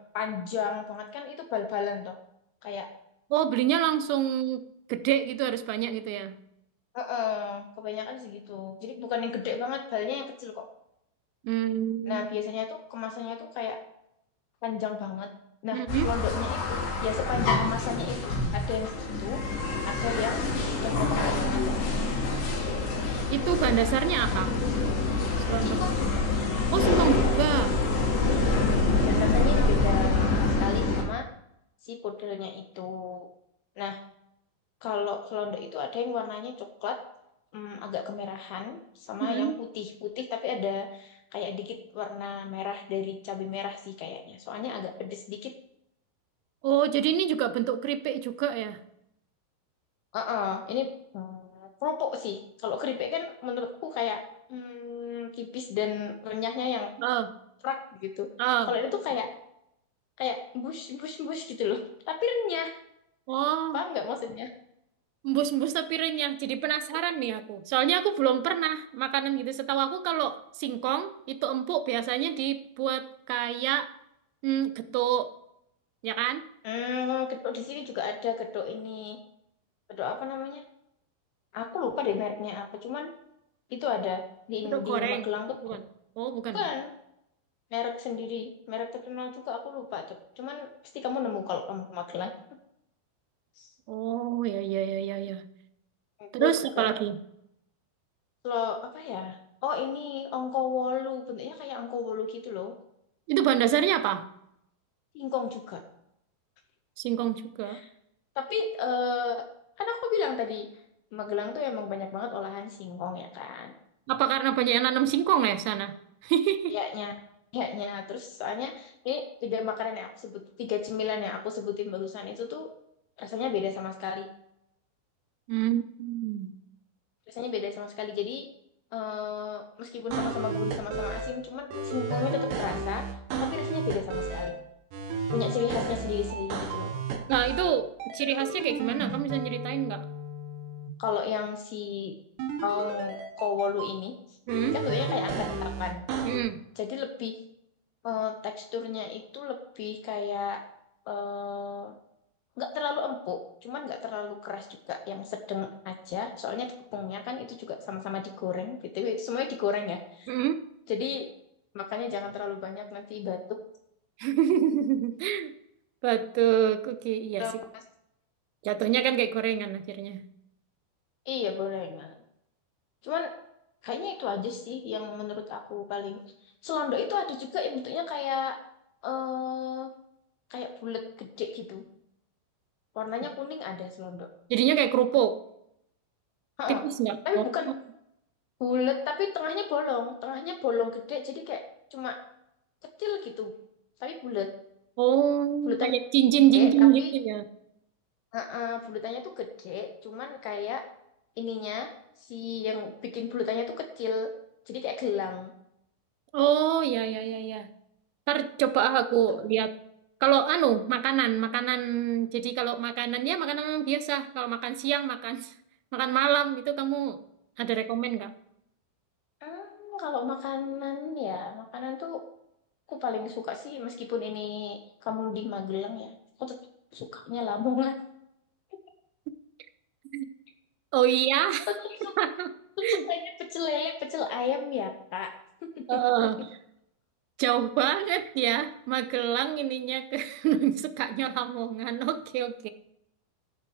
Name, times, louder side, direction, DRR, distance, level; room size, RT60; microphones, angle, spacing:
voice 1, 0.0-2.2 2.6-2.9 6.9-10.7 12.1-13.8 14.6-15.3 15.6-19.4 19.9-20.4 20.7-22.1 25.6-26.3 28.5-31.3 31.8-33.3 33.8-34.0 34.8-37.0 37.5-45.5 50.1-54.2 54.5-56.9 57.6-58.3 58.7-59.3 60.2-62.8 63.7-64.5 76.6-79.2 79.9-80.6 81.5-83.1 83.7-84.2 84.5-85.6 86.5-86.9 87.7-92.3 93.6-93.7 96.2-96.9 98.4-102.7 105.2-105.8 107.6-107.9 108.4-109.4 109.8-110.7 111.1-113.7 116.7-117.1 117.5-122.7 123.2-124.3 127.3-128.5 128.9-133.1 133.4-134.5 135.3-136.9 141.0-142.1 142.6-144.4 144.7-145.5 145.8-146.1 146.8-147.3 148.0-150.6 151.1-152.0 152.6-160.3 160.9-161.3 161.8-163.6 167.4-167.5 171.3-172.2 173.0-173.3 173.8-176.2 176.6-178.6 179.0-179.9 180.5-181.9 183.0-184.3 186.6-186.8 187.3-187.7 188.6-191.6 191.9-192.2 193.0-193.5 194.0-194.5 195.7-195.9 196.5-196.7 197.0-197.1 198.3-200.8 201.4-201.9 202.2-204.3 204.7-205.5 209.3-209.5 219.4-222.2 222.9-226.1 226.4-226.6 226.9-228.0 231.7-232.1 232.8-233.2 233.5-235.3 235.6-236.0, left 7 dB, 80° left, 6 dB, 2.9 m, -33 dB
voice 2, 3.3-4.6 4.9-6.4 11.4-12.3 15.7-16.1 23.3-24.5 25.5-25.9 26.7-27.8 28.9-29.3 39.2-39.6 46.6-48.8 57.0-57.3 58.4-58.7 63.3-63.8 65.2-73.9 74.4-75.3 76.0-76.4 84.7-85.3 85.6-85.8 86.2-86.6 93.9-95.4 96.3-97.2 103.3-104.2 107.0-107.8 114.1-115.9 116.2-116.8 125.5-126.5 137.3-140.0 144.5-144.8 146.2-146.6 160.3-160.6 164.2-165.5 166.0-167.5 168.6-170.2 184.5-185.4 186.7-187.4 195.0-197.4 206.3-207.7 208.3-209.7 210.2-215.5 215.9-217.2 217.6-218.3 230.1-230.3 230.9-231.7 232.2-232.5 232.8-233.0 235.9-236.6 237.4-242.7, right 12 dB, 90° right, 11 dB, 3.4 m, -26 dB
sound 1, 15.9-31.0, left 3 dB, 65° left, 3.9 m, -26 dB
sound 2, 130.1-131.3 131.7-134.5 134.9-137.7 138.0-140.9 142.4-143.9 144.5-146.4, right 4 dB, 70° right, 3.2 m, -33 dB
11.5 x 7.6 x 4.7 m, 0.77 s
omnidirectional pair, 5.9 m